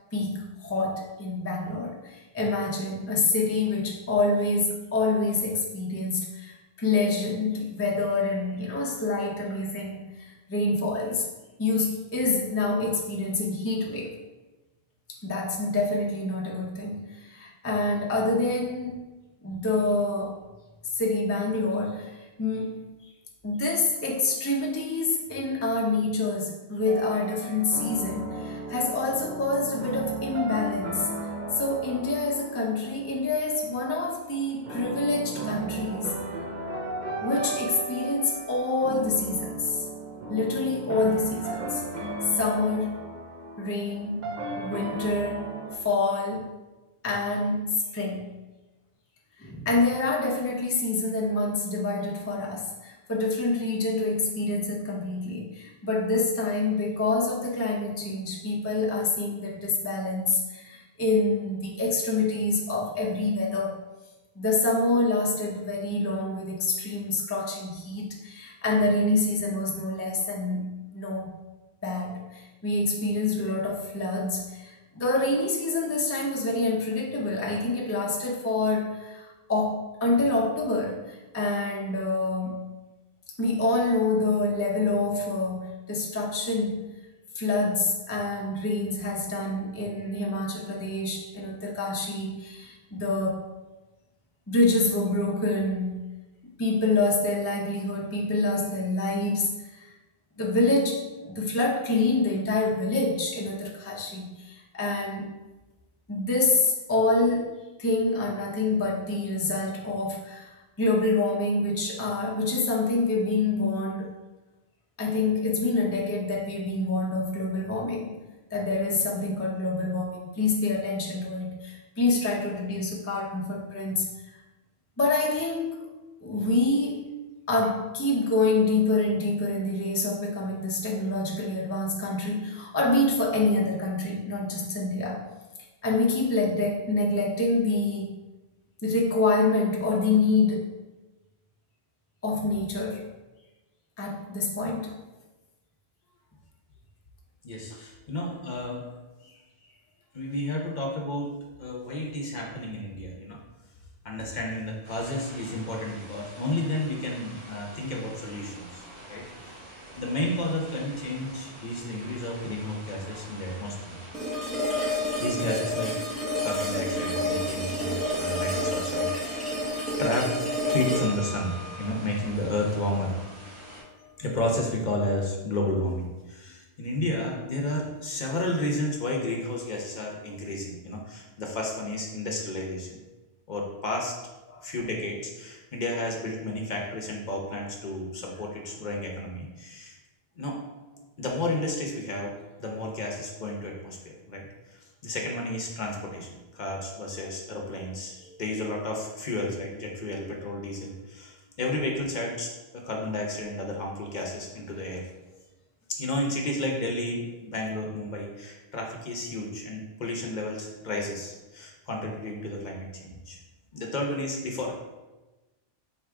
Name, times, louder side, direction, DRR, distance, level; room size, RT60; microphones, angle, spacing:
voice 1, 0.1-11.3 11.6-14.1 15.2-19.0 19.4-20.4 20.9-22.9 23.4-31.1 31.5-36.1 37.2-39.9 40.3-41.8 42.3-43.1 43.6-46.6 47.0-48.3 49.4-63.9 64.4-71.3 71.8-82.6 83.4-86.8 87.3-93.4 94.5-96.1 96.6-99.9 100.4-105.3 106.1-110.5 110.8-114.1 115.0-118.1 118.5-124.1 125.0-125.8 126.2-127.1 127.5-135.2 135.8-138.1 138.8-140.7 142.2-143.1 144.0-145.0 184.5-184.6, left 2 dB, 20° left, -2 dB, 0.5 m, -27 dB
sound 1, 26.9-45.7, right 3 dB, 50° right, 0.7 m, -35 dB
voice 2, 147.4-148.8 150.1-153.4 154.0-158.8 159.1-159.3 160.0-164.0 164.8-166.0 166.4-169.5 170.0-170.3 170.6-173.2 174.2-183.0 183.5-184.1 184.6-190.0 190.4-190.6 191.2-205.1 205.9-213.4 213.7-214.7, left 1 dB, 50° left, 1 dB, 0.8 m, -32 dB
sound 2, 154.8-173.8, right 1 dB, 80° right, 1.7 m, -46 dB
sound 3, 164.1-173.2, left 1 dB, ahead, 1.0 m, -30 dB
4.6 x 2.9 x 3.4 m, 1.1 s
omnidirectional pair, 1.1 m